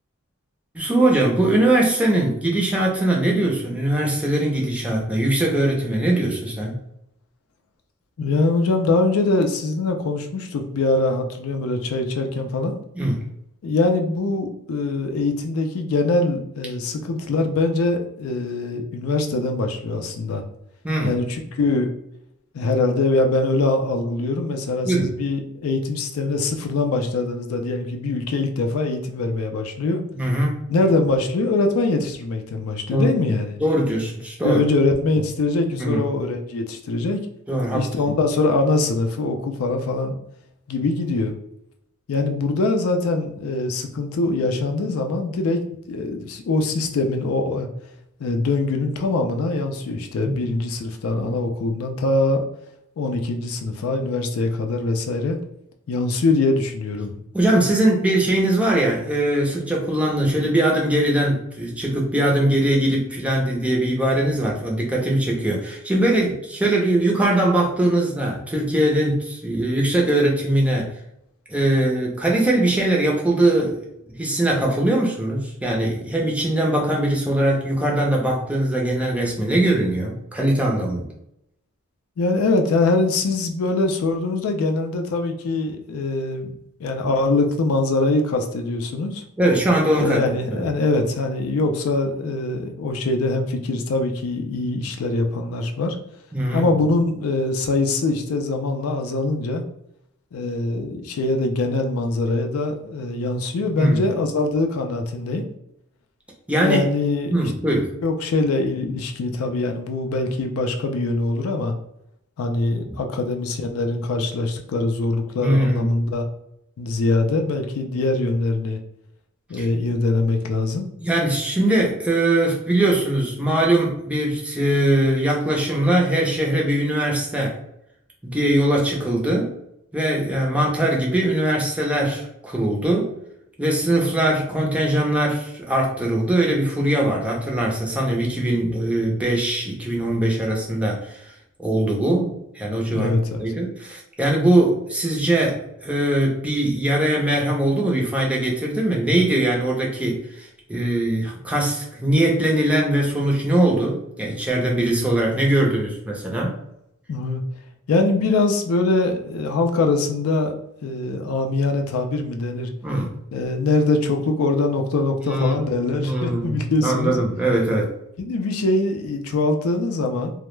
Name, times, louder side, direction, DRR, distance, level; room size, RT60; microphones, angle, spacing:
voice 1, 0.7-6.8 12.9-13.2 20.8-21.2 24.8-25.1 30.2-30.6 32.9-33.1 33.6-34.6 35.2-35.3 35.8-36.0 37.5-38.1 50.2-50.5 57.3-70.9 71.5-73.8 74.2-81.1 89.4-90.7 96.3-96.7 103.8-104.0 106.5-106.9 107.3-107.9 115.4-115.9 119.6-119.7 121.0-127.6 128.2-129.5 129.9-133.1 133.6-141.2 141.6-156.6 162.8-163.2 165.2-165.6 166.0-167.9, right 1 dB, 5° right, -2 dB, 0.4 m, -21 dB
voice 2, 8.2-12.8 13.6-20.4 21.0-21.9 22.5-30.0 30.7-33.6 34.4-37.2 37.7-40.2 40.7-41.3 42.1-45.6 45.9-47.7 48.2-52.4 53.0-55.4 55.9-57.2 82.2-86.5 86.8-89.2 90.0-96.0 96.5-99.7 100.3-105.5 106.6-107.5 108.0-111.7 112.4-116.3 116.8-118.8 119.5-120.9 142.9-143.4 157.1-157.4 157.9-160.5 160.8-162.7 163.3-167.2 168.2-170.3, left 2 dB, 85° left, 4 dB, 0.4 m, -23 dB
2.2 x 2.0 x 3.0 m, 0.78 s
head